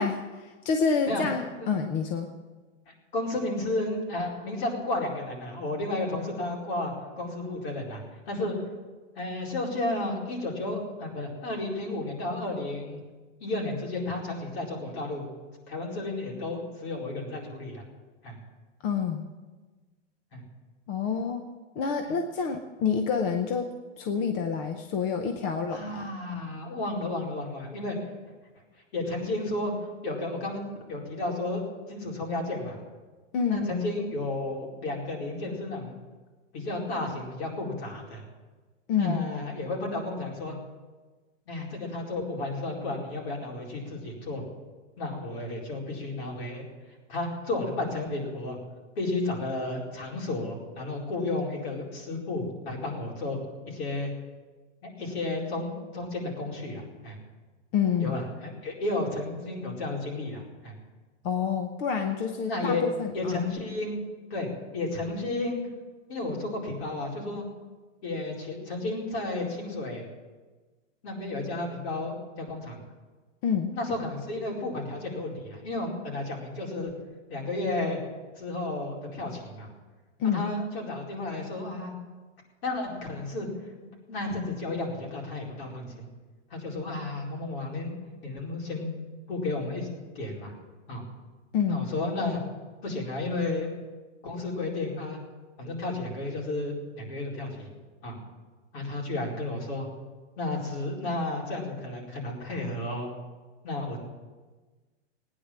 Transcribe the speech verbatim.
就是没有，这样。嗯，你说。公司名称呃名下是挂两个人呐、我另外一个同事他挂公司负责人呐、但是呃就像一九九呃不是二零零五年到二零一二年之间，他长期在中国大陆，台湾这边也都只有我一个人在处理了。哎嗯。哎，哦，那那这样你一个人就处理得来所有一条龙哦？啊，忘了忘了忘了，因为也曾经说有个我刚刚有提到说金属冲压件嘛，那曾嗯经有两个零件是那种比较大型、比较复杂的，嗯那也会碰到工厂说，哎呀，这个他做不完算，不然你要不要拿回去自己做？那我也就必须拿回他做好的半成品，我必须找个场所，然后雇佣一个师傅来帮我做一些哎一些中中间的工序啊，哎，有嗯。了，哎也也有曾经有这样的经历了，哎。哦，不然就是那大部也也曾分嗯。经对，也曾经，因为我做过皮包啊，就说也曾曾经在清水那边有一家皮包加工厂，嗯那时候可能是因为付款条件的问题啊，因为我们本来讲明就是两个月之后的票期嘛，那嗯他就打电话来说啊，当然可能是那一阵子交易量比较大，他也不大放心，他就说啊某某某啊，你你能不能先付给我们一点嘛？啊、那我嗯说那不行啊，因为公司规定啊，反正票期两个月就是两个月的票期啊。啊，他居然跟我说，那只那这样子可能很难配合哦。那我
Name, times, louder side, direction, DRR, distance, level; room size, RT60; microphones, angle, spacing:
voice 1, 0.0-2.3 18.8-19.3 20.9-21.4 21.8-23.7 24.0-26.1 33.3-33.8 38.9-39.3 57.7-58.2 61.2-63.4 73.4-73.7 80.2-80.5 91.5-91.8, left 6 dB, 20° left, 5 dB, 0.7 m, -28 dB
voice 2, 3.1-8.0 8.3-8.6 9.2-13.0 13.4-15.3 15.7-17.8 18.2-18.4 20.3-20.4 22.0-22.1 25.7-28.0 28.9-29.7 30.0-31.6 31.9-32.8 33.5-36.0 36.5-38.2 39.0-40.6 41.5-44.4 45.0-46.7 47.1-48.6 48.9-53.4 53.7-54.1 54.8-57.2 58.0-60.7 62.5-62.8 63.1-64.0 64.3-64.5 64.7-65.6 66.1-67.4 68.0-70.0 71.0-72.8 73.7-76.9 77.3-78.0 78.4-79.7 80.2-81.9 82.6-83.5 84.1-86.1 86.5-87.9 88.2-88.9 89.3-89.9 90.1-90.5 90.9-91.0 91.7-92.4 92.8-93.7 94.2-95.2 95.6-97.7 98.0-98.2 98.7-99.9 100.4-103.1 103.6-104.0, left 2 dB, 55° left, -2 dB, 4.6 m, -32 dB
17.0 x 9.8 x 7.5 m, 1.3 s
supercardioid pair, 165°, 37 cm